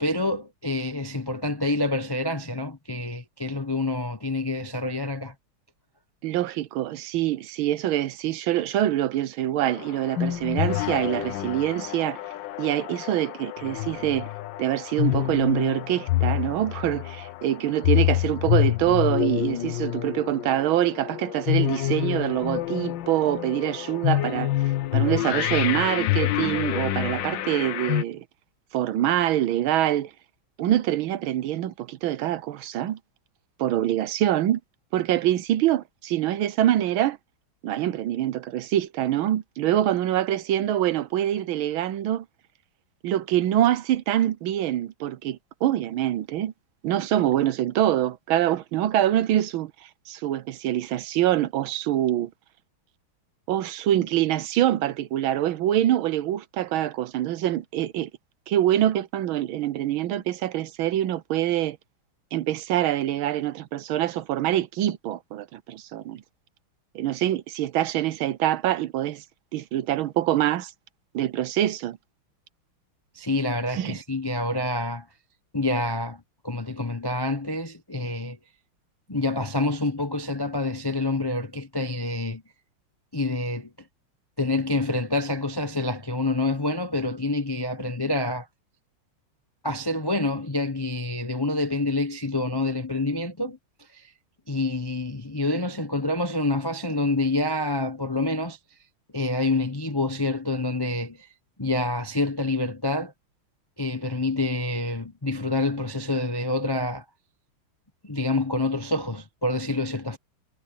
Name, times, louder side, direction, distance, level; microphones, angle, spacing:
voice 1, 0.0-5.3 73.1-75.1 75.5-78.4 79.1-82.4 83.1-83.7 84.4-88.5 89.6-93.6 93.9-94.1 94.5-98.6 99.1-101.3 101.6-103.1 103.8-107.0 108.0-110.2, left 2 dB, 30° left, 0.4 m, -27 dB
voice 2, 6.2-12.2 12.6-14.3 14.6-24.5 24.9-28.2 28.7-30.1 30.6-33.0 33.6-34.6 34.9-37.2 37.6-42.2 43.0-46.5 46.8-49.7 50.1-52.3 53.5-58.1 58.5-61.8 62.3-66.2 66.9-69.2 69.5-70.7 71.1-72.0 73.7-74.0, right 12 dB, 75° right, 1.6 m, -25 dB
sound 1, 9.7-28.0, left 15 dB, 65° left, 1.4 m, -27 dB
omnidirectional pair, 2.3 m